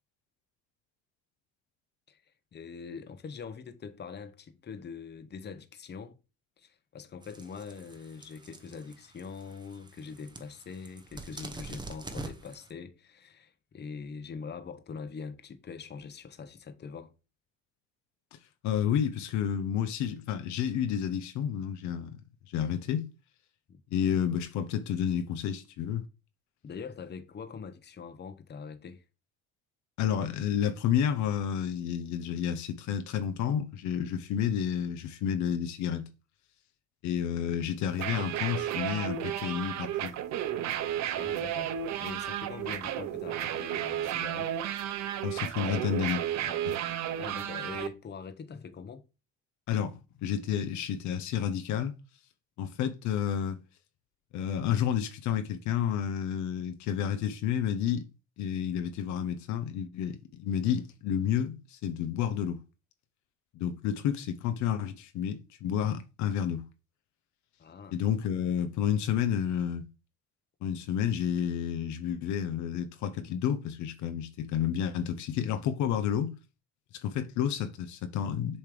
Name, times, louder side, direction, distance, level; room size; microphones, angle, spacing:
voice 1, 2.5-6.2 6.6-17.1 23.7-23.8 26.6-29.0 41.1-44.6 47.2-49.0 67.6-68.0, left 5 dB, 35° left, 1.0 m, -43 dB
sound 1, 7.2-12.7, right 3 dB, 15° right, 1.1 m, -45 dB
voice 2, 18.6-22.2 22.5-23.1 23.9-26.0 30.0-36.1 37.0-40.1 45.2-46.2 46.6-46.7 49.7-51.9 52.6-53.6 54.3-58.0 58.4-62.6 63.5-66.6 67.9-69.9 70.6-76.3 76.9-78.6, left 9 dB, 70° left, 0.8 m, -30 dB
sound 2, 37.9-47.9, right 11 dB, 65° right, 0.8 m, -33 dB
7.1 x 3.2 x 5.0 m
supercardioid pair, 95°, 30 cm